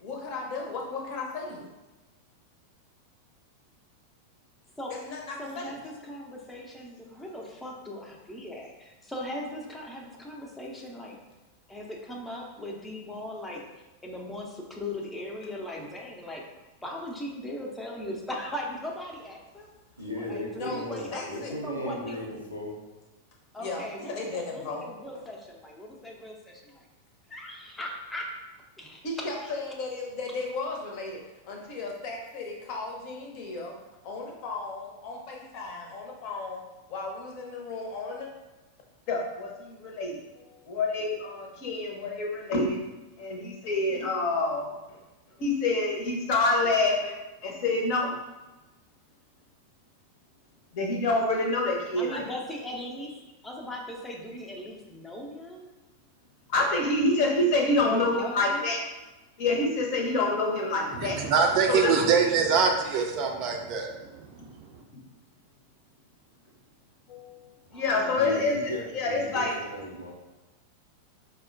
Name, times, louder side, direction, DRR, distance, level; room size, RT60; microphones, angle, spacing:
voice 1, 0.0-1.7 5.0-5.7 20.6-21.5 23.6-24.8 29.0-31.2 31.5-33.7 34.0-36.6 36.9-38.3 39.1-42.8 43.2-45.0 45.4-47.2 47.4-48.2 50.7-52.2 56.5-58.8 59.4-61.2 61.7-61.9 67.1-67.4 67.7-69.6, left 2 dB, 45° left, 0 dB, 0.7 m, -29 dB
voice 2, 5.4-11.2 11.7-16.4 16.8-19.7 20.2-20.4 20.7-22.2 23.5-26.8 27.3-28.3 28.8-29.5 52.0-53.1 53.4-55.7 57.8-58.7 67.7-68.2, left 1 dB, 10° left, -1 dB, 0.6 m, -39 dB
voice 3, 20.0-22.8 68.1-70.1, left 1 dB, 90° left, -2 dB, 0.6 m, -36 dB
voice 4, 61.0-64.1, right 5 dB, 40° right, 3 dB, 0.4 m, -24 dB
4.7 x 2.1 x 2.5 m, 1.1 s
figure-of-eight pair, 90°, 0 cm